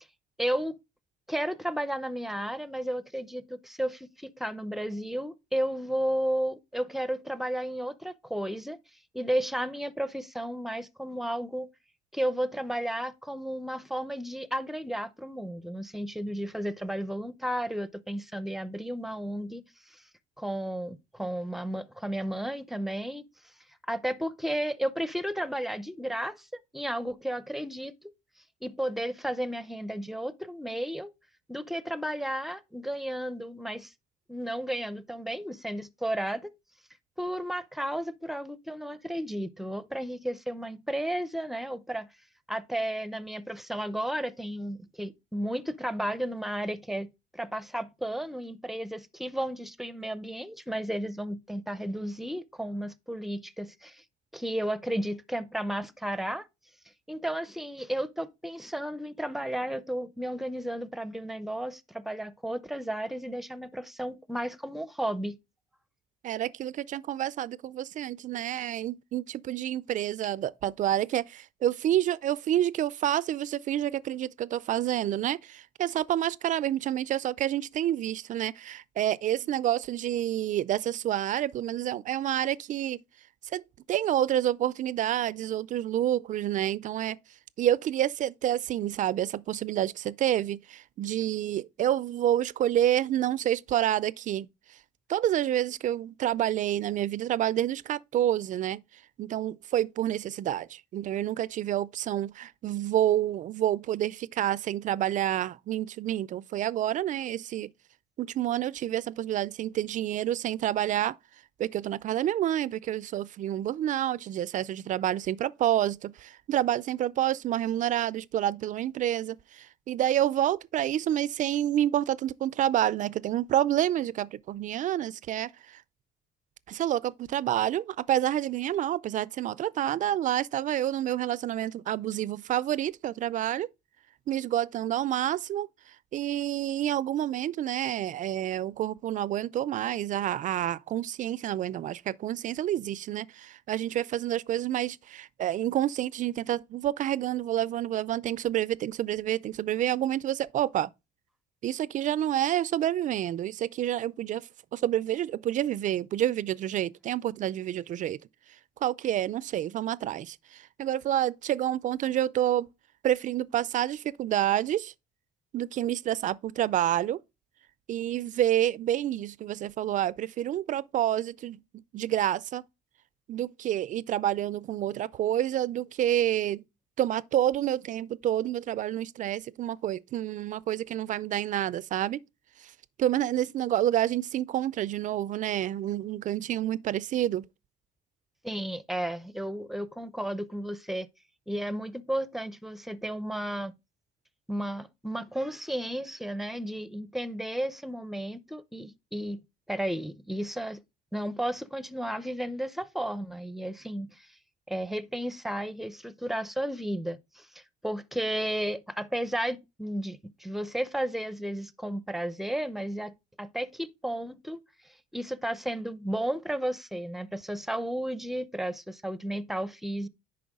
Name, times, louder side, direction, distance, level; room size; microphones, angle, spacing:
voice 1, 0.4-0.8 1.3-8.8 9.1-11.7 12.1-19.6 20.4-23.2 23.9-27.9 28.6-31.1 31.5-33.9 34.3-36.4 37.2-42.1 42.5-47.1 47.3-54.0 54.3-56.5 57.1-65.4 188.4-191.1 191.5-193.7 194.5-199.4 199.7-200.8 201.1-204.3 204.7-214.6 215.1-220.1, right 1 dB, ahead, 0.6 m, -33 dB
voice 2, 66.2-83.0 83.5-83.6 83.9-87.2 87.6-94.5 95.1-98.8 99.2-107.7 108.2-111.2 111.6-125.8 126.7-133.7 134.3-135.7 136.1-150.9 151.6-154.4 154.7-158.2 158.8-162.7 163.0-164.9 165.5-167.2 167.9-171.6 171.9-172.6 173.3-176.6 177.0-182.2 183.0-187.4, right 12 dB, 50° right, 0.4 m, -28 dB
10.0 x 4.5 x 3.6 m
cardioid pair, 110°, 17 cm